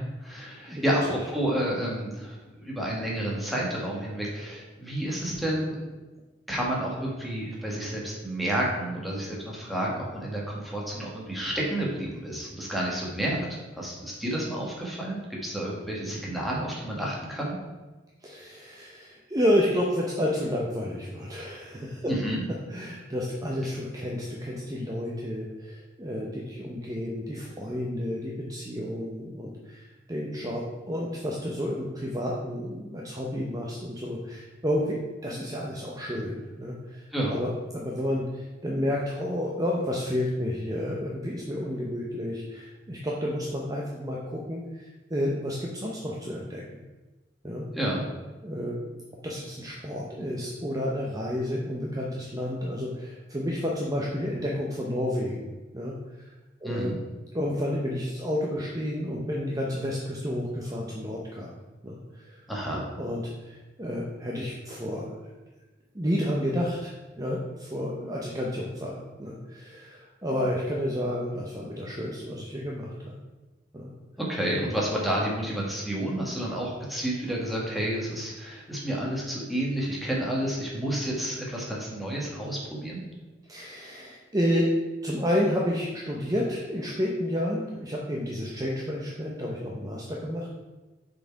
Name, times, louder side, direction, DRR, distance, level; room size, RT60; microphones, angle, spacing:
voice 1, 0.2-2.4 2.6-5.8 6.5-17.6 22.1-22.4 37.1-37.3 47.7-48.0 56.6-57.0 62.5-62.8 74.3-83.0, right 1 dB, ahead, -4 dB, 1.5 m, -30 dB
voice 2, 18.2-22.1 22.7-37.0 37.3-46.6 47.4-47.7 48.4-48.8 49.2-55.5 55.7-56.2 56.6-56.9 57.3-61.5 61.8-62.4 62.7-65.3 65.9-73.1 73.7-73.9 83.5-84.7 85.0-90.5, equal, 20° right, -3 dB, 0.7 m, -30 dB
6.4 x 4.4 x 4.6 m, 1.2 s
head